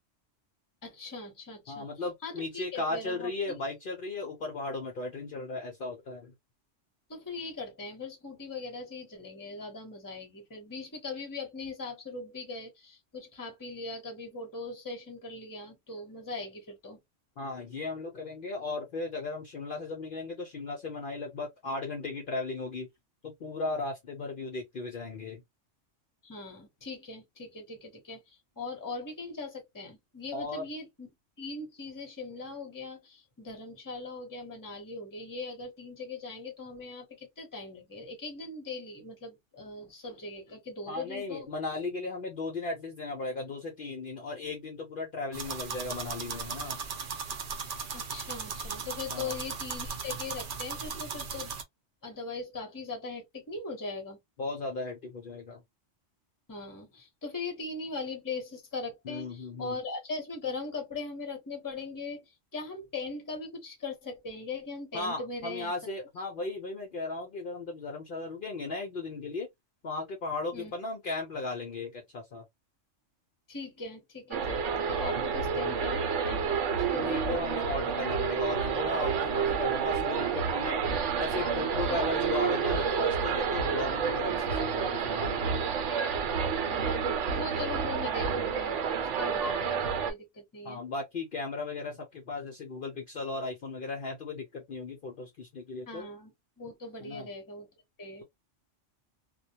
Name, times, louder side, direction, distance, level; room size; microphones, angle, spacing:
voice 1, 0.8-1.9 2.2-3.6 7.1-17.0 26.2-31.1 31.4-41.5 47.9-51.5 52.0-54.2 56.5-65.7 70.5-70.7 73.5-77.3 81.9-82.0 86.7-90.8 95.9-97.7 98.0-98.2, left 3 dB, 20° left, 0.7 m, -40 dB
voice 2, 1.7-6.3 17.4-22.9 23.2-25.4 30.3-30.6 40.9-46.8 49.1-49.3 54.4-55.6 59.1-59.7 64.9-69.5 69.8-72.4 77.0-80.8 81.2-85.7 90.6-96.1 97.0-97.3, left 3 dB, 55° left, 0.7 m, -36 dB
Swiss Stopwatch, 45.3-51.6, right 5 dB, 55° right, 0.6 m, -37 dB
sound 1, 74.3-90.1, right 6 dB, 75° right, 1.0 m, -29 dB
2.2 x 2.2 x 2.7 m
omnidirectional pair, 1.3 m